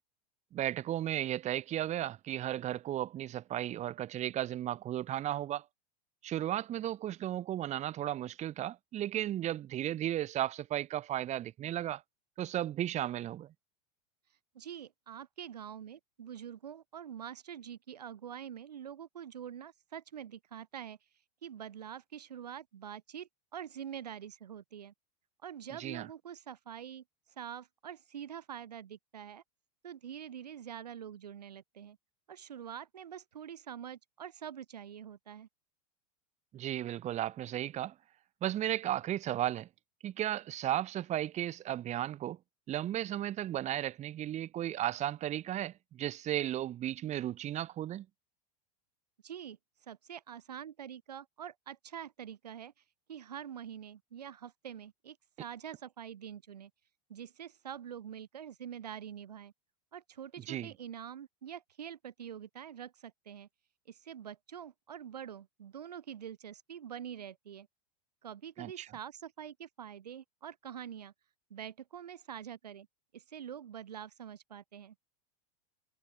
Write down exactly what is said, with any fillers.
बैठकों में यह तय किया गया कि हर घर को अपनी सफाई और कचरे का जिम्मा खुद उठाना होगा। शुरुआत में तो कुछ लोगों को मनाना थोड़ा मुश्किल था, लेकिन जब धीरे धीरे साफ सफाई का फायदा दिखने लगा, तो सब भी शामिल हो गए। जी, आपके गांव में बुजुर्गों और मास्टर जी की अगुवाई में लोगों को जोड़ना सच में दिखाता है कि बदलाव की शुरुआत बातचीत और जिम्मेदारी से होती है। और जब जी हाँ। लोगों को सफाई, साफ और सीधा फायदा दिखता है, तो धीरे-धीरे ज्यादा लोग जुड़ने लगते हैं। और शुरुआत में बस थोड़ी समझ और सब्र चाहिए होता है। जी, बिल्कुल, आपने सही कहा। बस मेरा एक आखिरी सवाल है कि क्या साफ-सफाई के इस अभियान को लंबे समय तक बनाए रखने के लिए कोई आसान तरीका है, जिससे लोग बीच में रुचि ना खो दें? जी, सबसे आसान तरीका और अच्छा तरीका है कि हर महीने या हफ्ते में एक साझा सफाई दिन चुनें, जिससे सब लोग मिलकर जिम्मेदारी निभाएं। और जी। छोटे-छोटे इनाम या खेल प्रतियोगिताएं रख सकते हैं। इससे बच्चों और बड़ों दोनों की दिलचस्पी बनी रहती है। कभी-कभी अच्छा। साफ सफाई के फायदे और कहानियां बैठकों में साझा करें। इससे लोग बदलाव समझ पाते हैं।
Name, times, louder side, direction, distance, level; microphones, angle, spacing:
voice 1, 0.5-5.6 6.2-12.0 12.4-13.5 25.8-26.1 36.5-37.9 38.4-39.7 40.0-42.4 42.7-48.1 60.5-60.7 68.6-68.9, right 12 dB, 35° right, 1.8 m, -35 dB
voice 2, 14.5-21.0 21.4-24.9 25.4-27.0 27.4-29.4 29.8-32.0 32.3-35.5 49.2-49.6 49.9-52.7 53.1-56.7 57.1-59.5 59.9-63.5 63.9-67.7 68.2-71.1 71.5-72.9 73.1-74.9, right 9 dB, 85° right, 2.4 m, -45 dB
hypercardioid pair, 100°, 20 cm